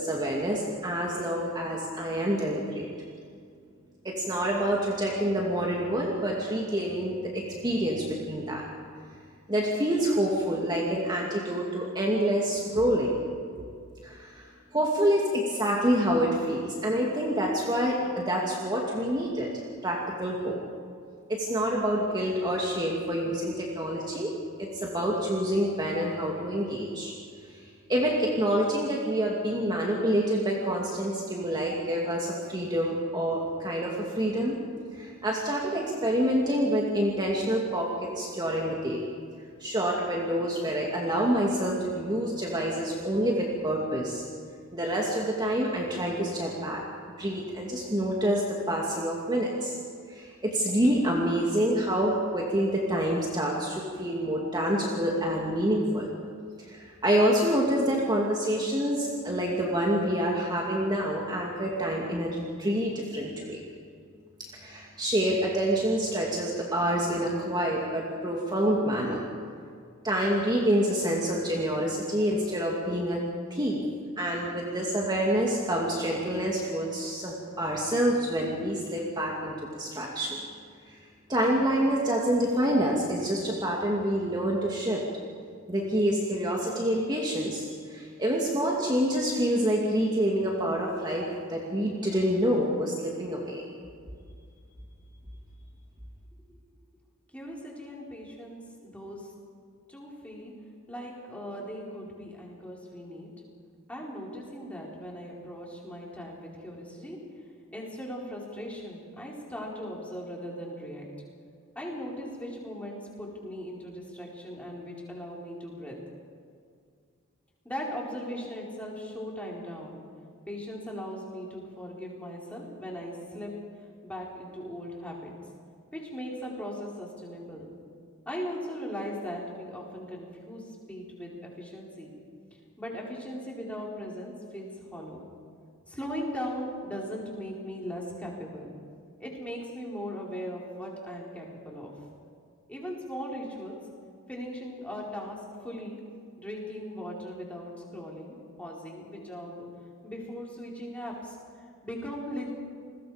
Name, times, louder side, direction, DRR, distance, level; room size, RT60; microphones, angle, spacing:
voice 1, 0.0-2.9 4.0-8.6 9.5-13.2 13.6-13.7 14.0-19.5 19.8-20.6 21.3-24.3 24.6-27.1 27.5-27.6 27.9-34.6 35.0-39.0 39.6-44.2 44.7-46.8 47.2-49.8 50.1-56.1 56.7-63.6 64.5-69.2 70.0-73.2 73.5-73.8 74.2-80.4 80.9-81.0 81.3-85.0 85.7-93.6, equal, 20° right, -2 dB, 2.5 m, -27 dB
voice 2, 97.3-99.3 99.9-100.5 100.9-103.3 103.9-107.2 107.7-111.1 111.7-116.0 117.6-120.0 120.5-123.5 124.0-125.3 125.9-127.7 128.2-132.1 132.8-135.2 135.9-138.7 139.2-141.9 142.7-143.8 144.3-146.0 146.4-149.7 150.0-152.5, equal, 5° left, -3 dB, 4.8 m, -38 dB
29.0 x 21.5 x 5.2 m, 2.2 s
head